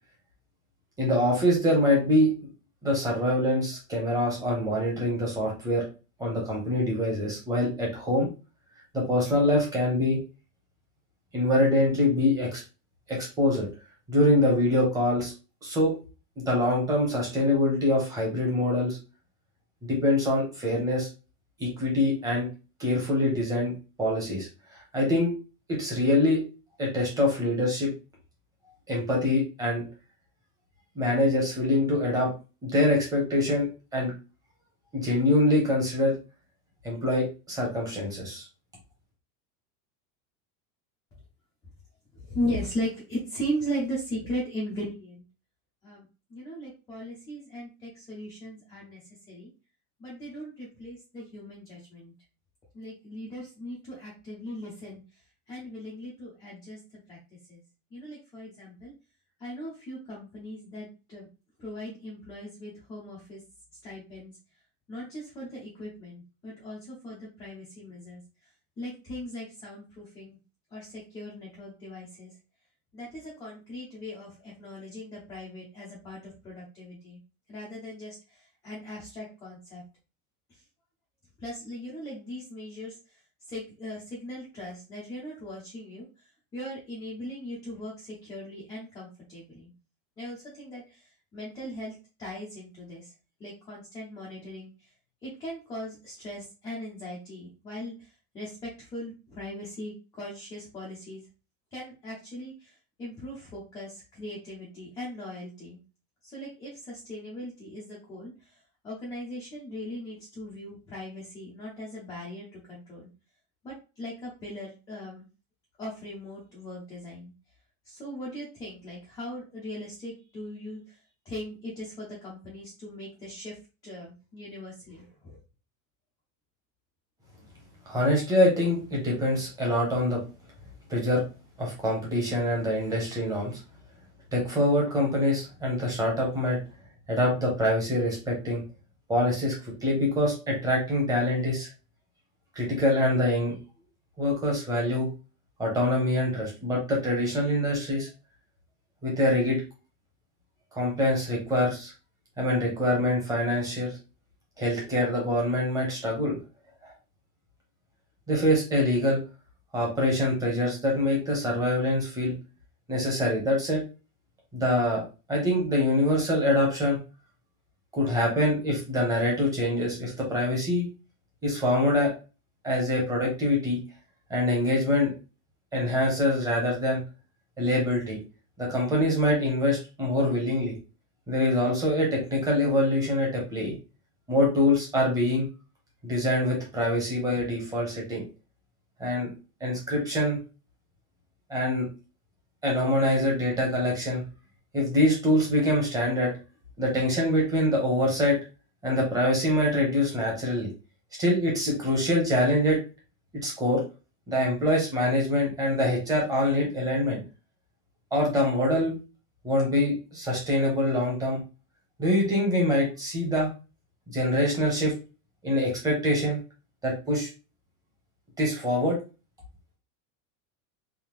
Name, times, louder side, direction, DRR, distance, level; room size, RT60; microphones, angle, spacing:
voice 1, 1.0-2.3 2.8-5.8 6.2-8.3 8.9-10.2 11.3-12.6 13.1-13.7 14.1-15.3 15.6-16.0 16.4-19.0 19.8-21.1 21.6-22.5 22.8-23.7 24.0-25.3 25.7-26.4 26.8-27.9 28.9-29.8 31.0-32.3 32.6-34.1 34.9-36.1 36.8-38.4 127.9-130.2 130.9-131.2 131.6-133.6 134.3-136.6 137.1-138.6 139.1-139.5 139.8-141.7 142.6-143.6 144.2-145.1 145.6-148.1 149.0-149.6 150.7-151.9 152.4-153.9 154.6-156.4 156.8-156.9 158.3-159.2 159.7-162.3 162.9-163.8 164.5-165.0 165.3-167.0 167.9-170.8 171.4-172.1 172.6-173.8 174.3-175.1 175.7-177.0 177.6-178.2 178.6-180.7 181.3-183.7 184.3-185.5 186.0-188.2 189.0-189.3 189.6-190.4 191.5-191.9 192.6-194.2 194.7-196.3 196.8-198.4 198.8-200.7 201.2-202.8 203.4-203.8 204.3-207.2 208.1-208.9 209.4-211.4 212.0-213.5 214.1-214.9 215.4-216.4 216.8-217.3 218.4-219.0, left 1 dB, 10° right, -2 dB, 0.9 m, -24 dB
voice 2, 42.2-45.2 45.8-46.0 46.3-49.0 49.3-49.5 50.0-52.1 52.7-55.0 55.5-56.8 57.1-57.6 57.9-58.9 59.4-61.3 61.6-63.4 63.8-64.3 64.9-68.2 68.8-70.4 70.7-72.3 72.9-77.2 77.5-79.8 80.5-80.6 81.4-83.0 83.5-86.1 86.5-89.7 90.2-93.1 93.4-94.7 95.2-98.1 98.3-101.2 101.7-105.8 106.2-108.5 108.8-113.1 113.6-115.2 115.8-117.3 117.8-121.0 121.3-123.6 123.8-125.4, equal, 10° left, -6 dB, 0.4 m, -38 dB
3.6 x 2.7 x 3.0 m, 0.31 s
supercardioid pair, 175°, 44 cm